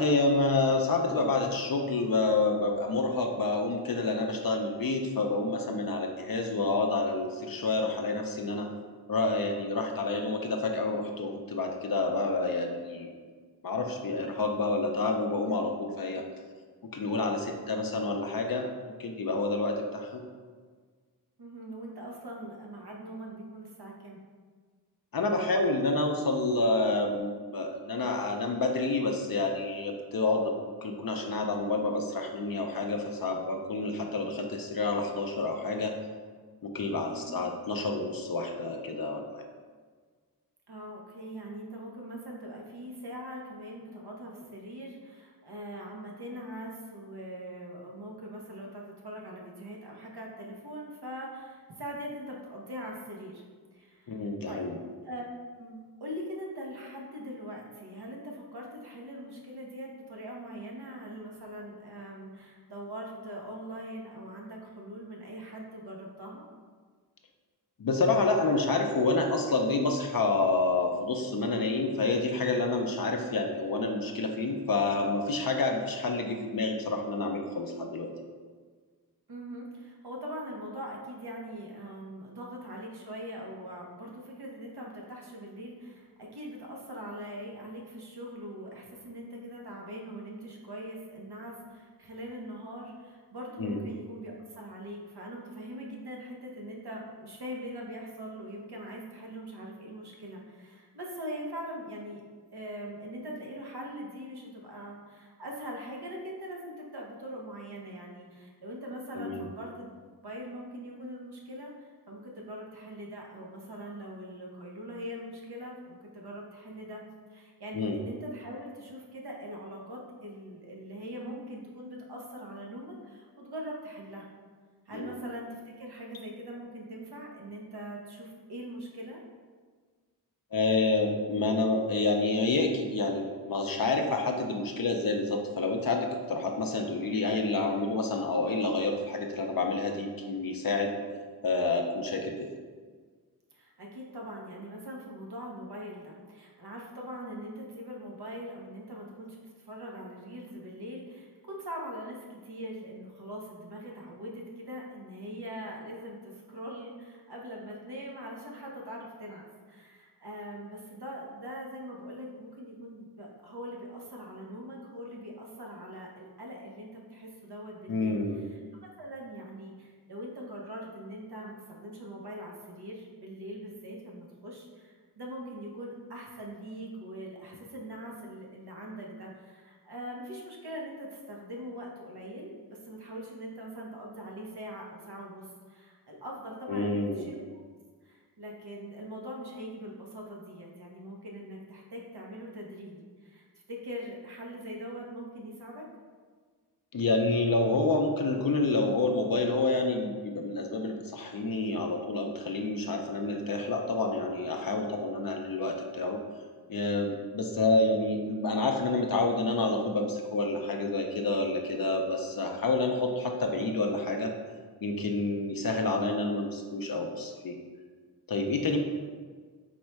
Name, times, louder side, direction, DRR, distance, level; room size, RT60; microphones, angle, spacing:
voice 1, 0.0-8.7 9.1-13.1 13.6-16.2 16.9-20.2 25.1-36.0 36.6-39.3 54.1-54.8 67.8-78.1 93.6-93.8 109.1-109.5 117.7-118.0 124.9-125.1 130.5-140.9 141.4-142.5 167.9-168.4 186.7-187.3 196.9-206.2 206.7-214.3 214.8-217.6 218.3-218.8, left 3 dB, 65° left, 3 dB, 0.5 m, -28 dB
voice 2, 21.4-24.2 37.1-37.4 40.7-53.4 53.7-54.6 55.1-55.3 55.6-66.5 79.3-102.2 102.5-109.9 110.2-117.0 117.3-124.3 124.9-129.2 143.5-168.6 169.0-187.4 188.0-195.8, equal, 75° right, -1 dB, 0.8 m, -42 dB
4.3 x 2.1 x 4.4 m, 1.5 s
wide cardioid pair, 50°, 39 cm